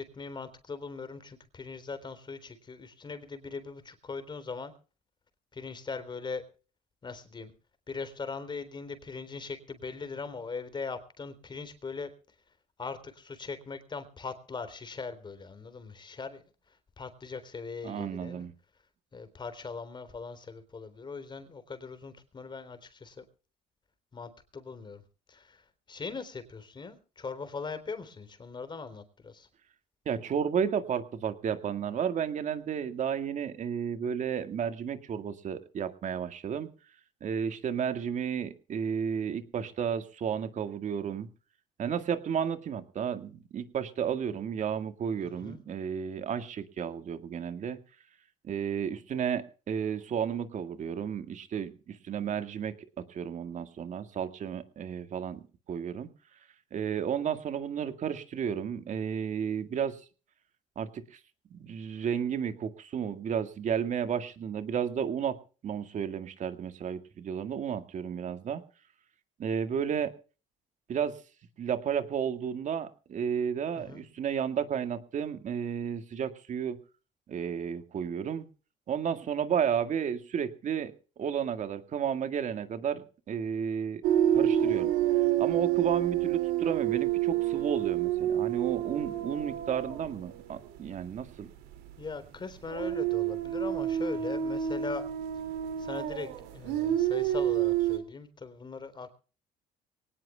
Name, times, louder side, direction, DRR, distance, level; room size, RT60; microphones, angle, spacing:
voice 1, 0.0-4.7 5.5-6.4 7.0-7.5 7.9-12.1 12.8-16.4 17.0-18.5 19.1-23.2 24.1-25.0 25.3-25.6 25.9-29.5 45.2-45.6 73.7-74.1 92.0-95.0 95.8-99.1, left 4 dB, 30° left, 10 dB, 3.8 m, -40 dB
voice 2, 17.8-18.5 30.1-36.7 37.2-41.3 41.8-47.8 48.4-55.4 55.7-56.1 56.7-60.0 60.8-61.2 61.5-65.4 65.6-68.6 69.4-70.1 70.9-71.2 71.6-76.8 77.3-78.5 78.9-84.0 84.3-84.9 85.4-91.5, right 8 dB, 50° right, 10 dB, 2.0 m, -32 dB
sound 1, 84.0-91.5 91.7-92.0 92.6-98.0, right 11 dB, 90° right, 2.6 m, -28 dB
23.0 x 18.5 x 2.4 m, 0.36 s
cardioid pair, 95°, 16 cm